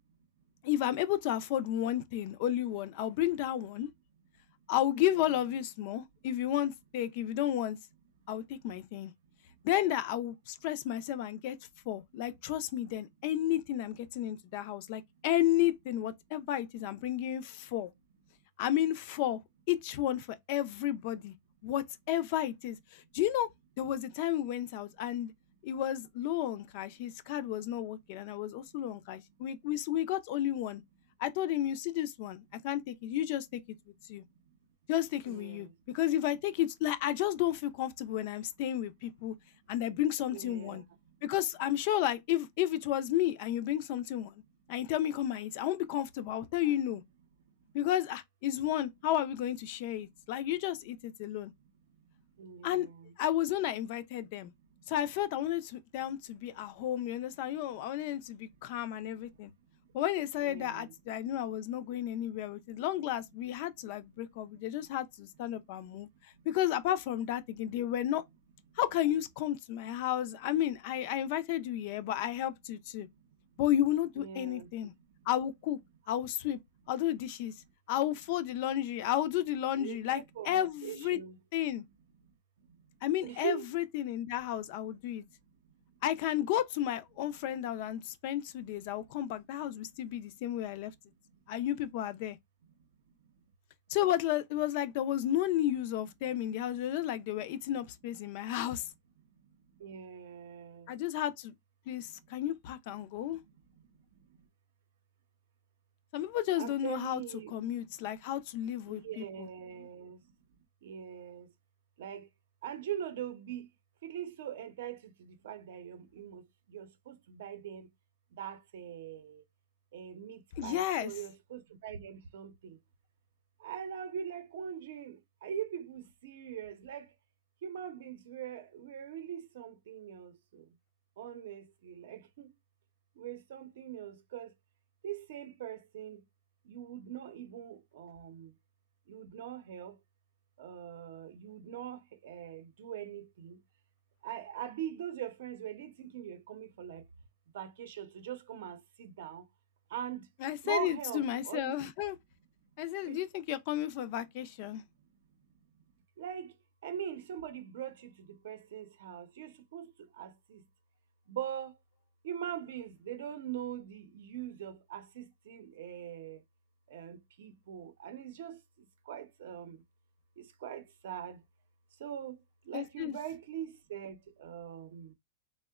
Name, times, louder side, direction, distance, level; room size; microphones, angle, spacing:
voice 1, 0.6-3.9 4.7-7.8 8.3-9.1 9.6-11.6 11.9-17.9 18.6-19.4 19.7-21.3 21.6-23.5 23.8-25.3 25.6-30.8 31.2-33.6 34.1-34.2 34.9-35.7 35.9-39.3 39.7-40.8 41.2-44.4 44.7-47.0 47.7-51.5 52.6-52.9 53.2-54.5 54.9-59.5 59.9-66.1 66.5-68.2 68.8-73.1 73.6-74.9 75.3-75.8 76.1-76.6 76.9-77.5 77.9-81.2 81.5-81.8 83.0-85.2 86.0-90.9 91.5-92.4 93.9-98.9 100.9-101.5 101.9-103.4 106.1-107.2 107.5-109.5 120.6-121.1 150.4-152.2 152.8-154.8 172.7-173.2, left 12 dB, 45° left, 0.3 m, -32 dB
voice 2, 35.2-35.7 40.3-40.8 52.4-53.1 60.4-60.9 74.2-74.7 79.8-81.4 83.2-83.7 99.8-100.9 106.6-107.6 108.9-110.2 110.8-111.5 112.0-112.3 112.6-113.7 114.0-116.4 116.7-117.9 118.4-119.4 119.9-122.8 123.6-127.1 127.6-130.6 131.2-132.5 133.2-134.5 135.0-136.2 136.7-138.5 139.1-140.0 140.6-143.6 144.2-147.0 147.5-149.4 149.9-150.3 150.6-151.7 153.1-153.2 156.2-156.5 156.8-159.9 160.2-160.6 161.3-161.7 162.2-166.4 166.9-168.6 169.1-169.8 170.4-171.4 172.0-172.3 172.7-175.1, right 9 dB, 70° right, 0.6 m, -42 dB
3.5 x 2.1 x 2.2 m
supercardioid pair, 175°, 0 cm